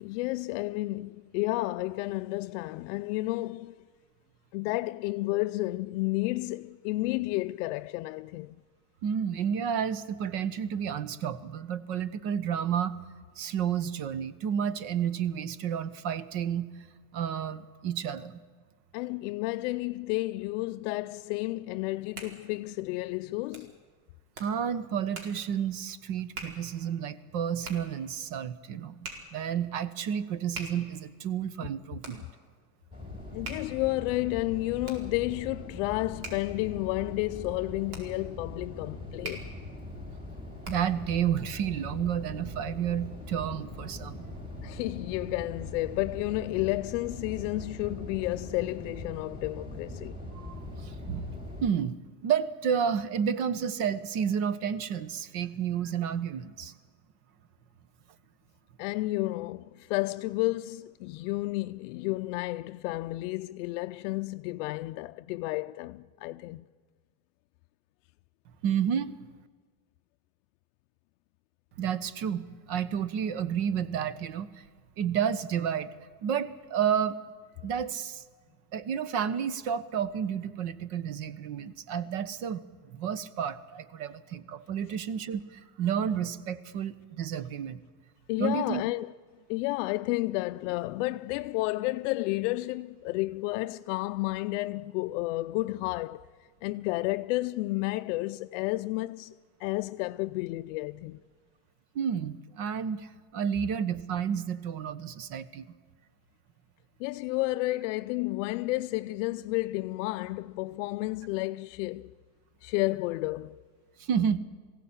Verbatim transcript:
Yes, I mean, yeah, I can understand. And you know, that inversion needs immediate correction, I think. Hmm, India has the potential to be unstoppable, but political drama slows journey. Too much energy wasted on fighting uh, each other. And imagine if they use that same energy to fix real issues. And politicians treat criticism like personal insult, you know, when actually criticism is a tool for improvement. Yes, you are right. And you know, they should try spending one day solving real public complaint. That day would feel longer than a five year term for some. You can say. But you know, election seasons should be a celebration of democracy. But uh, it becomes a se- season of tensions, fake news, and arguments. And you know, festivals uni- unite families, elections divide, the, divide them, I think. That's true. I totally agree with that. You know, it does divide, but uh, that's uh, you know, families stop talking due to political disagreements. Uh, that's the worst part I could ever think of. Politicians should learn respectful disagreement. Don't you Yeah, think? and yeah, I think that, uh, but they forget the leadership requires calm mind and go, uh, good heart, and characters matters as much as capability, I think. Hmm. And a leader defines the tone of the society. Yes, you are right. I think one day citizens will demand performance like share, shareholder.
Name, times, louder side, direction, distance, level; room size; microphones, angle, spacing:
voice 1, 0.0-3.8 4.5-8.6 18.9-23.7 33.3-39.5 44.6-50.2 58.8-66.7 88.3-89.1 89.5-96.2 96.6-99.3 99.6-101.2 107.0-112.1 112.6-113.6, left 20 dB, 60° left, 0.5 m, -31 dB
voice 2, 9.0-12.9 13.4-16.7 17.1-18.4 24.4-29.0 29.3-32.2 40.7-44.2 50.3-50.5 50.8-51.3 51.6-51.9 52.2-56.7 68.6-69.1 71.8-74.6 75.0-75.9 76.2-77.2 77.6-78.2 78.7-87.8 88.4-88.8 101.9-105.7 114.0-114.4, right 8 dB, 55° right, 1.2 m, -31 dB
Hands, 21.7-41.1, right 2 dB, 85° right, 4.7 m, -47 dB
sound 1, 32.9-51.7, left 2 dB, 10° right, 4.3 m, -42 dB
21.0 x 16.5 x 8.9 m
supercardioid pair, 145°, 44 cm